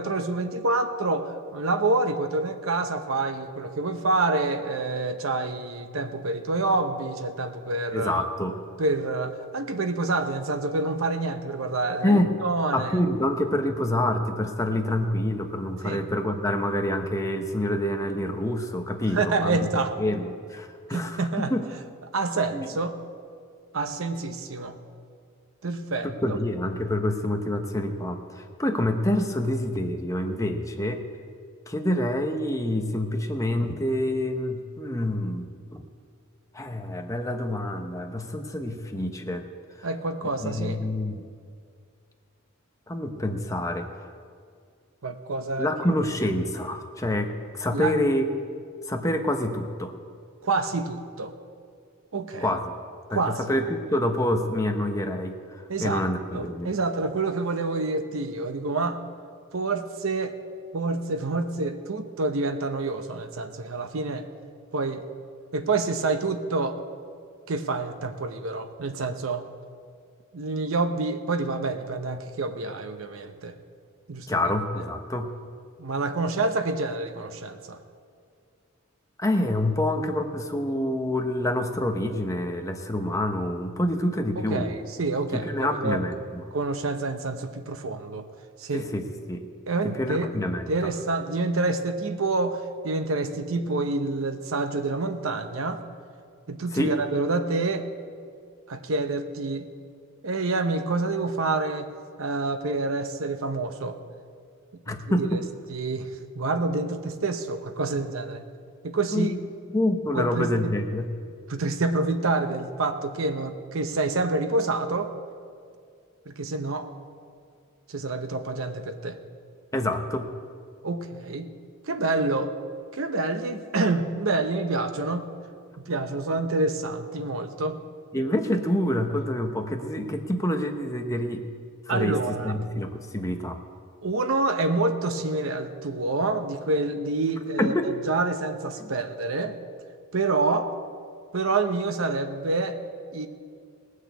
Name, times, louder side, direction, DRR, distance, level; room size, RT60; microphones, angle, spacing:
voice 1, 0.0-8.2 8.8-13.0 15.8-16.0 19.1-19.9 20.9-21.5 22.1-23.0 23.7-24.8 25.6-26.4 39.8-40.8 45.0-45.7 47.7-48.0 50.4-51.3 52.1-52.5 53.1-53.5 55.7-56.0 56.3-59.0 59.5-60.3 60.7-64.3 64.7-65.0 65.5-66.8 67.5-69.5 70.3-73.5 74.1-74.5 75.8-77.8 84.4-86.0 86.5-88.2 88.6-88.9 89.7-90.3 90.7-95.8 96.5-97.9 98.7-99.7 100.2-101.9 102.2-104.0 104.9-105.4 105.7-106.1 106.3-108.4 108.8-109.3 110.1-110.5 111.5-115.1 116.3-116.9 117.9-119.2 120.8-121.5 121.9-122.5 122.9-125.3 125.9-127.8 131.9-132.6 134.0-139.5 140.1-140.7 141.3-142.8 143.1-143.3, right 3 dB, 75° right, 8 dB, 0.8 m, -27 dB
voice 2, 7.9-8.6 12.0-12.4 12.7-19.6 20.0-21.7 22.5-22.7 26.0-31.0 31.7-35.8 36.5-39.4 39.8-39.9 40.4-41.2 42.9-43.9 45.6-48.3 48.9-49.9 52.4-52.8 53.1-56.7 74.3-75.3 79.2-84.7 85.3-86.5 88.7-89.5 89.8-90.9 96.7-97.0 104.9-105.4 109.1-109.4 109.7-111.1 119.7-120.3 128.1-131.4 131.9-133.6 137.6-137.9 138.8-138.9, left 1 dB, 15° left, 4 dB, 1.0 m, -27 dB
18.5 x 6.5 x 8.2 m, 2.2 s
head